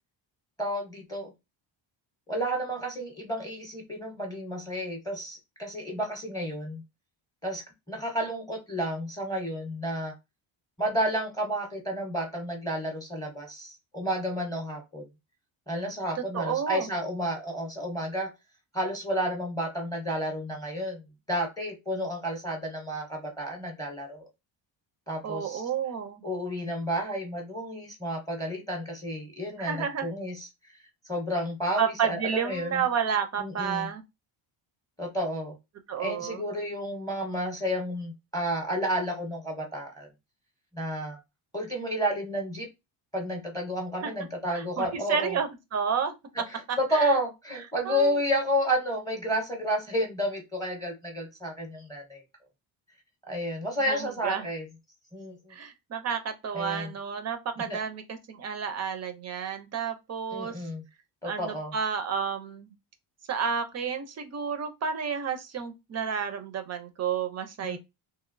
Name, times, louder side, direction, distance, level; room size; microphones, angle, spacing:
voice 1, 0.6-1.3 2.3-6.8 7.4-7.6 7.9-10.1 10.8-15.1 15.7-18.3 18.7-21.0 21.3-24.2 25.1-25.6 26.2-30.5 31.1-32.8 33.4-33.9 35.0-35.6 36.0-40.1 40.7-41.2 41.5-42.7 43.1-45.4 46.5-52.2 53.3-54.7 55.1-55.5 56.5-56.9 57.7-57.8 60.3-60.8 61.2-61.7 67.6-67.8, equal, 10° left, 0.6 m, -31 dB
voice 2, 16.2-16.9 25.2-26.2 29.6-30.1 31.8-34.0 35.9-36.4 44.0-44.1 44.5-46.1 46.7-47.1 47.8-48.2 53.8-54.4 55.5-60.5 61.2-62.7 63.3-67.8, right 7 dB, 35° right, 0.4 m, -31 dB
2.9 x 2.9 x 2.4 m
cardioid pair, 175°, 47 cm